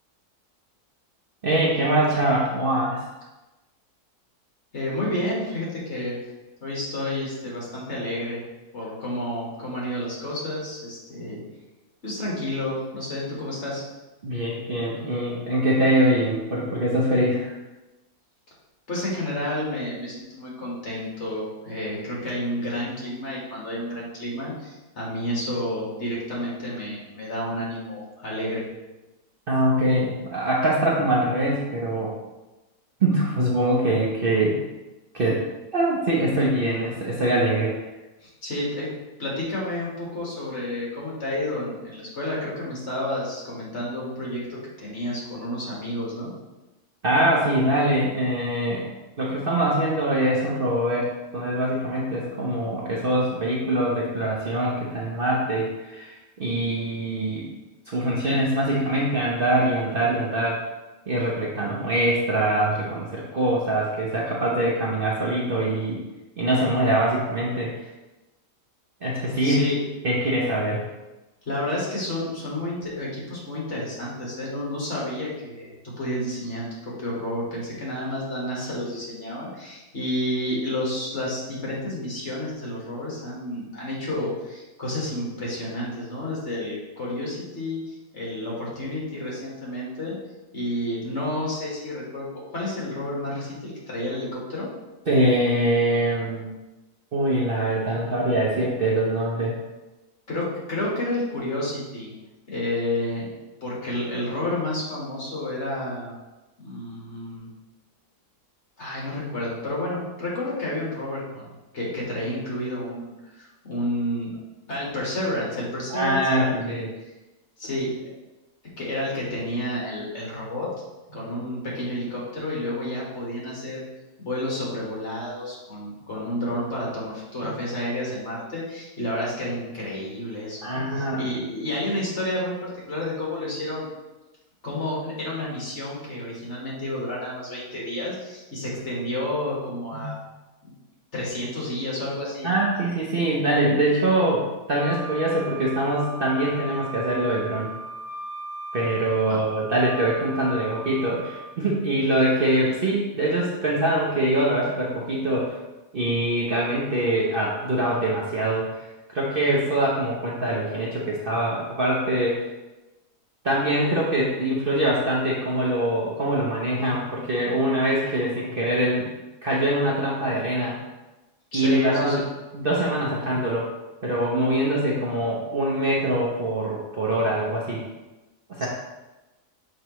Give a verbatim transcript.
Hey, ¿qué más, chava? ¿Cómo vas? Eh, muy bien, fíjate que hoy estoy este, bastante alegre por cómo, cómo han ido las cosas. Este, pues tranquilo, no sé, ¿tú cómo estás? Bien, bien. ¿Y en qué te ha ido bien? ¿Por, por qué estás feliz? Pues en general me, me siento muy contento. Eh, creo que hay un gran clima y cuando hay un gran clima, a mí eso directamente me, me da un ánimo alegre. Ah, ok. Acá está como al revés, pero supongo que, que, que ah, sí, estoy bien, est- estoy alegre. Sí, te- platícame un poco sobre cómo te ha ido en, en la escuela. Creo que me estabas comentando un proyecto que tenías con unos amigos, ¿no? Ah, sí, dale. Eh, lo que estamos haciendo es un rover. Entonces, básicamente es como esos vehículos de exploración que están en Marte y su función es básicamente andar y andar y andar, ir recolectando muestras, reconocer cosas, que sea capaz de caminar solito y, y no se muera, básicamente. Es decir, Sí, ¿qué quieres saber? la verdad es que son, son muy inte- equipos muy interesantes, ¿eh? No, no sabía que tú podías diseñar tu propio rover. Pensé que nada más la NASA los diseñaba. Y los, las diferentes misiones de los rovers han, han hecho cosas impresionantes, ¿no? Desde el Curiosity, el Opportunity recientemente. Y no sé si recuerdo, cu- ¿cuál es el rover más reciente, el que traía el helicóptero? Eh, uy, la verdad no sabría decirte los nombres. Creo, creo que era el Curiosity, eh, porque el, el rover más famoso era... mm, ay, no recuerdo, pero bueno, recuerdo que había un rover con, que, que traía incluido un, un... ah, el Perseverance, el Perseverance era Ah, el sí, que, sí. sí, que era el que tenía el, el robot con un pequeño helicóptero y luego ya podían hacer vuelos sobrevolados con, con un dron para tomar fotografías aéreas de Marte y la verdad es que era increíble eso, ¿no? Ajá. Y, y hay una historia muy particular de cómo lo hicieron, cómo era una misión que originalmente iba a durar nada más veinte días y se extendió como a trescientos días o algo así. Ah, sí, sí, sí, dale. De hecho, también es curioso porque estamos, también tenemos que hacerlo del dron. Ah, Pero dale, te voy contando de a poquito. Y lo de que sí, ellos pensaron que iba a durar súper poquito y realmente ha durado demasiado. Creo que eso da como cuenta de lo bien hecho que estaba. Aparte, también creo que influye bastante cómo lo, cómo lo manejan, porque hubo una vez que sin querer él cayó en una trampa de arena y sí, sí, sí. duraron dos semanas sacándolo, pero moviéndose como un metro por, por hora, algo así. O sea,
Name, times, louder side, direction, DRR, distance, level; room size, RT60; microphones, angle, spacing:
voice 1, 1.4-3.0 14.2-17.5 29.5-32.1 33.0-34.6 35.1-35.4 35.7-37.7 47.0-48.9 49.2-57.5 57.9-60.6 61.1-66.0 66.4-67.7 69.0-69.7 70.0-70.8 95.1-96.5 97.1-99.6 115.9-116.9 130.6-131.2 139.9-140.1 142.4-147.7 148.7-155.6 155.9-158.8 159.1-162.4 163.4-169.1 169.4-170.8 171.5-172.2 172.5-173.7 174.0-177.8 178.5-178.7, right 1 dB, 45° right, -4 dB, 0.9 m, -23 dB
voice 2, 4.7-6.2 6.6-8.4 8.7-11.4 12.0-13.8 18.9-28.6 38.2-38.9 39.2-46.3 69.4-69.8 71.5-90.2 90.5-92.3 92.5-94.7 100.3-102.1 102.5-103.3 103.6-106.2 106.6-107.5 108.8-114.4 114.7-116.8 117.6-118.1 118.8-120.7 121.1-123.8 124.2-133.9 134.6-140.2 140.6-140.7 141.1-142.6 149.3-149.4 171.5-172.2 178.6-178.7, left 1 dB, 45° left, -5 dB, 1.9 m, -30 dB
Wind instrument woodwind instrument, 144.8-151.5, right 2 dB, 15° left, 1.1 m, -38 dB
6.4 x 4.8 x 3.1 m, 1.1 s
omnidirectional pair, 1.6 m